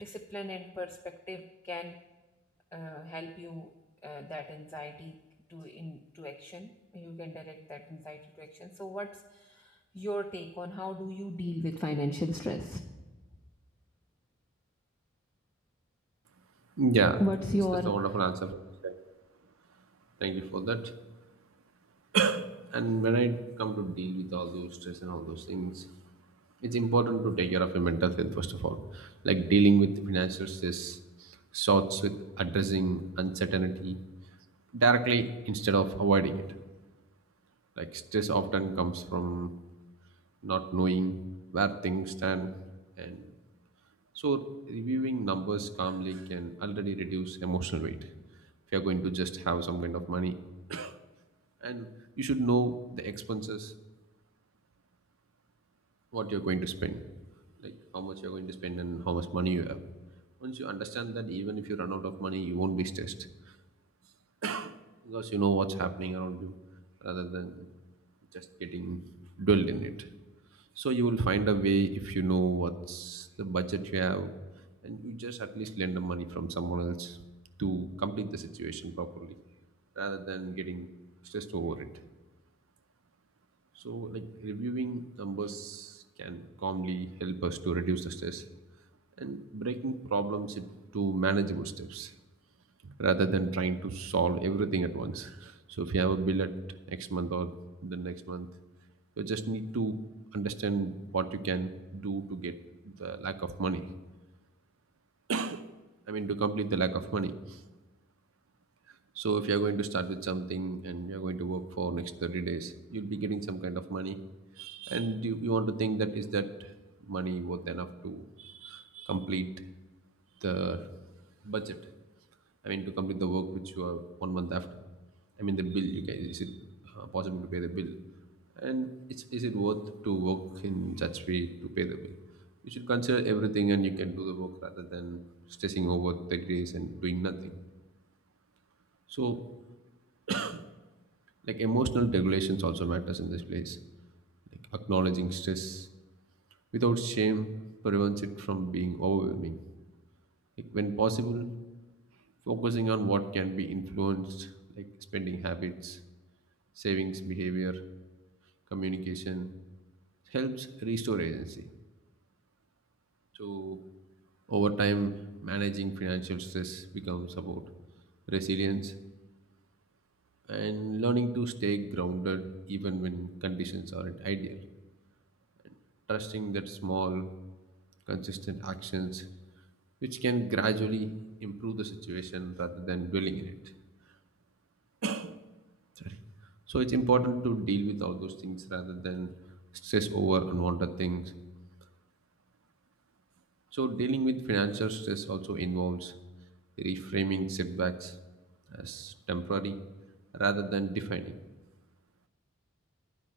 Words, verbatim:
discipline and perspective can uh, help you uh, that anxiety to into action. You can direct that anxiety to action. So what's your take on how do you deal with financial stress? Yeah, What's that's, that's a your wonderful answer. Thank you for that. And when I come to deal with all those stress and all those things, it's important to take care of your mental health first of all. Like dealing with financial stress starts with addressing uncertainty directly instead of avoiding it. Like stress often comes from not knowing where things stand, and so reviewing numbers calmly can already reduce emotional weight. If you're going to just have some kind of money, and you should know the expenses, what you're going to spend, like how much you're going to spend and how much money you have. Once you understand that, even if you run out of money, you won't be stressed because you know what's happening around you rather than just getting dwelled in it. So you will find a way if you know what's the budget you have, and you just at least lend the money from someone else to complete the situation properly rather than getting stressed over it. So, like reviewing numbers can calmly help us to reduce the stress and breaking problems into manageable steps rather than trying to solve everything at once. So, if you have a bill at next month or the next month, you just need to understand what you can do to get the lack of money. I mean, to complete the lack of money. So if you're going to start with something and you're going to work for next thirty days, you'll be getting some kind of money. And you, you want to think that is that money worth enough to complete the budget? I mean, to complete the work which you are one month after. I mean, the bill, you guys, is it uh, possible to pay the bill? And it's, is it worth to work in such way to pay the bill? You should consider everything and you can do the work rather than stressing over the days and doing nothing. So like emotional regulations also matters in this place, like acknowledging stress without shame prevents it from being overwhelming. Like when possible, focusing on what can be influenced, like spending habits, savings behavior, communication, helps restore agency. So over time managing financial stress becomes about resilience and learning to stay grounded even when conditions aren't ideal, trusting that small consistent actions which can gradually improve the situation rather than dwelling in it. Sorry. So it's important to deal with all those things rather than stress over unwanted things. So dealing with financial stress also involves reframing setbacks as temporary rather than defining.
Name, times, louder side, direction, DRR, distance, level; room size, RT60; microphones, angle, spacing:
voice 1, 0.0-2.0 2.7-3.7 4.0-13.0 17.2-18.3, equal, 10° left, 3 dB, 0.5 m, -37 dB
voice 2, 16.8-17.2 17.8-18.9 20.2-20.9 22.1-25.9 26.6-34.0 34.7-36.5 37.8-39.6 40.4-41.2 41.5-42.5 43.0-43.3 44.2-48.0 48.7-50.4 50.7-51.0 51.6-51.9 52.2-53.7 56.1-57.0 57.6-59.8 60.4-63.1 64.4-64.8 65.0-66.5 67.0-67.7 68.3-69.0 69.4-69.9 70.8-74.3 74.8-77.2 77.6-79.3 80.0-80.9 81.3-81.9 83.8-88.4 89.2-90.7 90.9-92.1 92.8-96.5 96.9-97.5 97.8-98.5 99.2-100.0 100.3-102.6 102.9-103.9 105.3-105.7 106.1-107.3 109.2-114.2 114.6-116.7 117.1-119.5 120.4-120.8 121.4-121.9 122.6-124.7 125.4-126.6 126.9-127.9 128.6-132.1 132.6-135.2 135.6-137.5 139.1-139.4 140.3-140.7 141.4-143.8 144.9-145.9 146.7-147.5 147.8-149.6 150.6-151.5 152.5-154.5 154.8-154.9 155.1-156.0 156.8-157.8 158.7-159.5 160.3-161.6 163.4-163.8 164.5-165.2 165.4-167.6 168.3-168.9 170.5-174.6 176.1-177.3 178.1-179.2 180.0-181.1 181.4-183.5 185.0-185.4 186.0-186.2 186.7-189.3 189.8-191.2 193.7-196.1 196.8-198.1 198.7-199.7 200.3-201.3, right 4 dB, 80° right, 11 dB, 0.6 m, -31 dB
10.5 x 5.2 x 7.4 m, 1.2 s
head